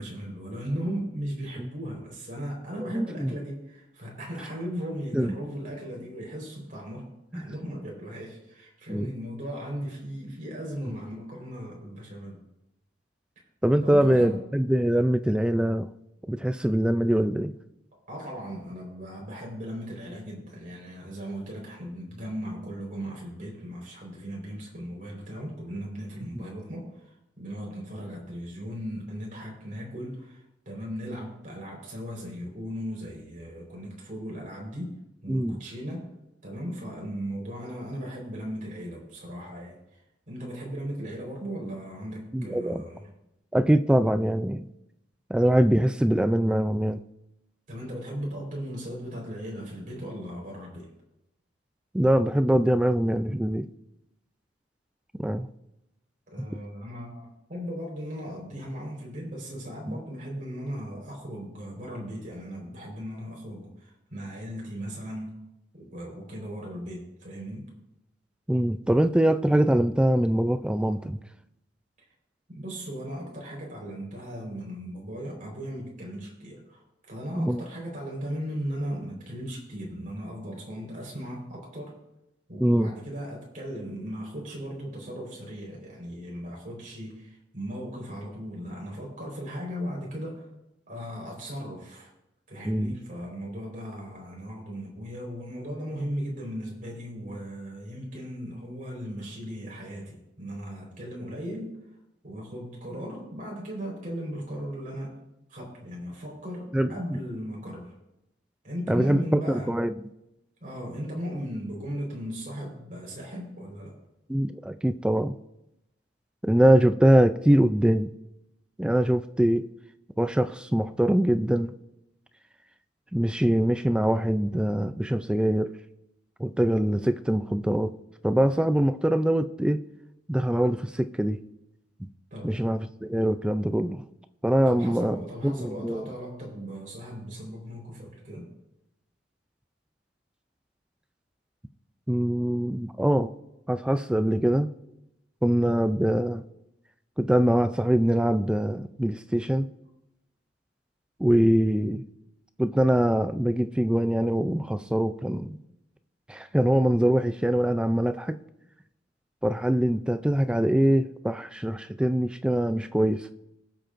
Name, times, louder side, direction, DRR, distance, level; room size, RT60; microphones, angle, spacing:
voice 1, 0.0-12.4 13.8-14.4 18.1-35.0 35.2-36.1 36.4-39.8 40.3-43.1 47.7-50.9 56.3-65.4 65.7-67.7 72.5-82.0 82.5-90.5 90.9-92.1 92.5-101.8 102.2-105.1 105.5-107.9 108.6-109.7 110.6-113.9 132.3-132.6 134.7-138.5, equal, 45° right, -2 dB, 4.3 m, -37 dB
voice 2, 2.8-3.3 5.1-5.3 7.3-7.4 8.9-9.1 13.6-15.9 16.3-17.5 35.3-35.6 42.3-42.8 43.5-44.7 45.3-47.0 51.9-53.7 55.2-55.5 59.9-60.0 68.5-71.2 77.3-77.6 82.6-82.9 92.7-92.9 106.7-107.2 108.9-109.9 114.3-115.4 116.4-118.1 118.8-119.7 120.2-121.7 123.1-125.7 126.4-127.9 128.2-129.8 130.3-131.4 132.0-132.1 132.4-134.0 134.4-135.2 135.4-136.0 142.1-143.3 143.7-144.7 145.4-146.4 147.2-149.7 151.2-152.0 152.6-155.6 156.3-158.4 159.4-163.3, right 1 dB, 5° right, 10 dB, 0.3 m, -23 dB
23.0 x 7.7 x 2.6 m, 0.88 s
head